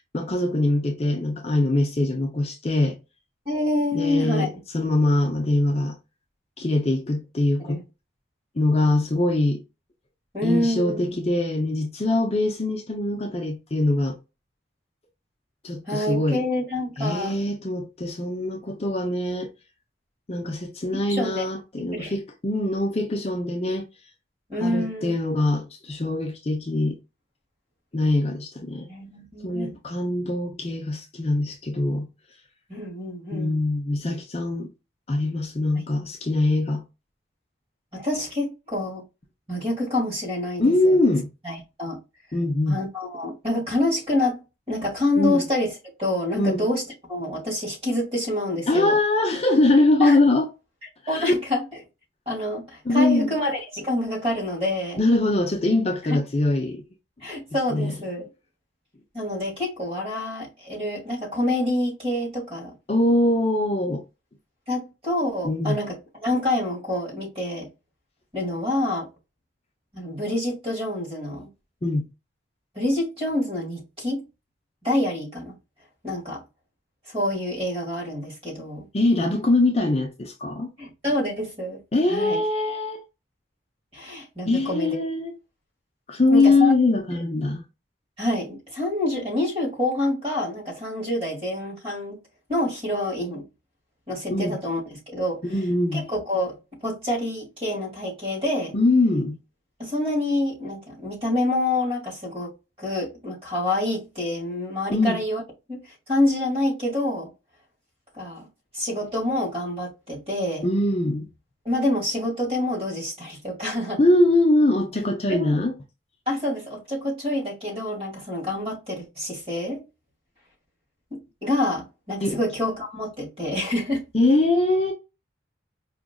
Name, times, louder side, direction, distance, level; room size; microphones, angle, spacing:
voice 1, 0.1-3.0 3.9-6.0 6.6-7.8 8.6-9.6 10.4-14.2 15.6-16.4 17.0-19.5 20.3-23.9 24.6-27.0 27.9-28.9 29.4-32.1 33.3-34.7 35.1-36.8 40.6-41.3 42.3-42.8 45.2-45.4 46.4-46.6 48.7-50.5 51.1-51.3 52.9-53.3 55.0-56.8 57.7-57.9 62.9-64.0 65.4-65.8 71.8-72.1 78.9-80.7 81.9-83.0 84.4-85.4 86.1-87.6 94.3-94.6 95.5-96.1 98.7-99.4 104.9-105.2 110.6-111.3 114.0-115.8 122.2-122.3 124.1-124.9, left 2 dB, 30° left, 0.5 m, -22 dB
voice 2, 3.5-4.5 7.6-7.8 10.3-11.2 15.9-17.4 20.9-21.5 21.9-22.1 24.5-25.1 28.9-29.8 32.7-33.6 35.7-35.8 37.9-39.0 39.5-41.0 41.4-42.0 42.7-46.8 47.1-49.0 50.0-50.2 51.1-51.6 52.3-55.0 56.1-56.2 57.2-58.3 59.1-62.7 64.7-67.7 68.3-69.1 69.9-71.5 72.7-74.2 74.8-75.5 76.0-76.4 77.1-78.9 80.8-81.8 82.1-82.4 83.9-85.0 86.3-86.7 87.1-87.2 88.2-92.2 92.5-93.4 94.1-95.4 95.9-96.6 96.8-98.7 99.8-102.5 102.8-105.4 105.7-107.3 108.2-108.5 108.7-110.7 111.6-114.0 115.3-115.6 116.3-119.8 121.1-124.0, left 1 dB, 30° right, 2.3 m, -27 dB
4.9 x 2.5 x 2.2 m
head